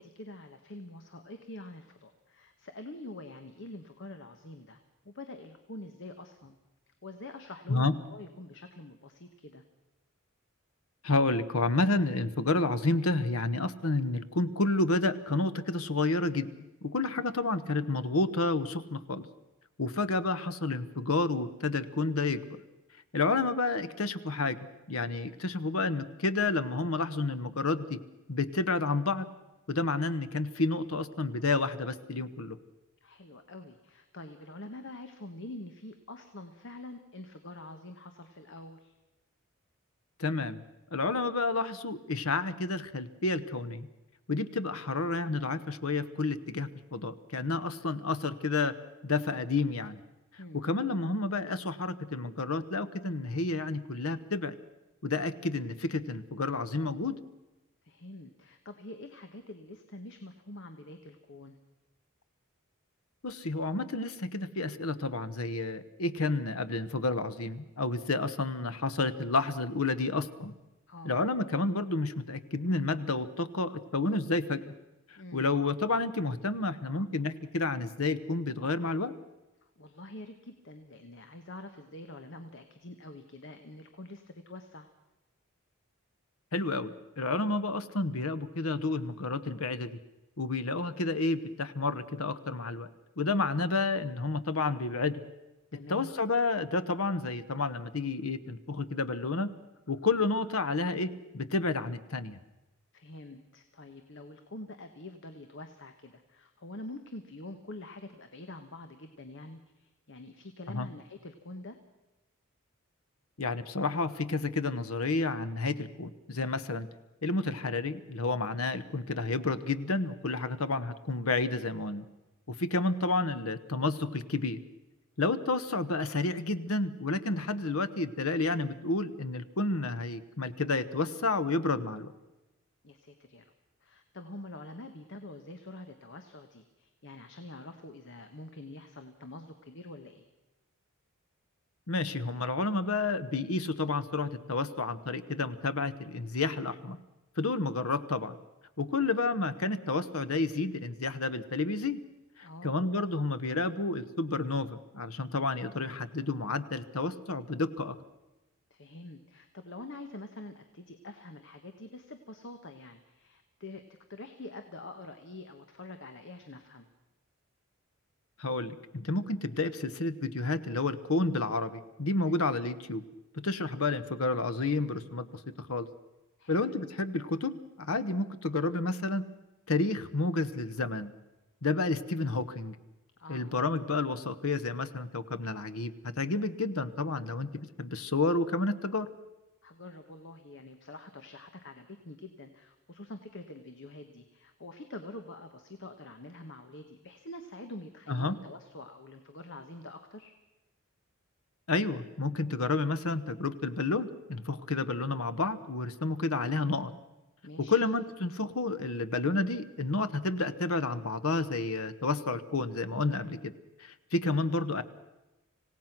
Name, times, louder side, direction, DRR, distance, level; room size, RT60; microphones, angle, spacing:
voice 1, 0.0-4.8 5.0-6.6 7.0-9.6 17.1-17.2 20.0-20.1 33.0-38.9 50.4-50.6 57.8-61.6 70.9-71.2 75.2-75.5 79.6-84.9 95.7-96.1 102.9-111.8 132.8-133.5 133.8-140.3 152.4-152.7 158.7-163.8 164.1-166.9 172.3-172.4 176.4-176.7 183.2-183.5 189.6-200.3 207.4-207.8 213.2-213.5, left 2 dB, 60° left, 8 dB, 1.3 m, -46 dB
voice 2, 11.0-16.5 16.8-19.3 19.8-22.4 23.1-24.6 24.9-28.0 28.3-29.3 29.7-32.6 40.2-40.6 40.9-43.9 44.3-48.7 49.0-50.0 50.5-54.5 55.0-57.2 63.2-70.5 71.0-74.7 75.3-79.1 86.5-89.9 90.4-92.9 93.2-95.2 95.7-99.5 99.9-102.4 110.7-110.9 113.4-116.9 117.2-122.1 122.5-124.6 125.2-132.1 141.9-147.0 147.4-148.4 148.8-152.0 152.6-158.0 168.4-173.0 173.3-175.9 176.5-179.2 179.7-181.1 181.6-182.8 183.3-189.1 198.1-198.4 201.7-206.9 207.6-213.5 213.8-214.8, left 3 dB, 90° left, 13 dB, 1.1 m, -30 dB
26.5 x 17.0 x 6.0 m, 1.0 s
head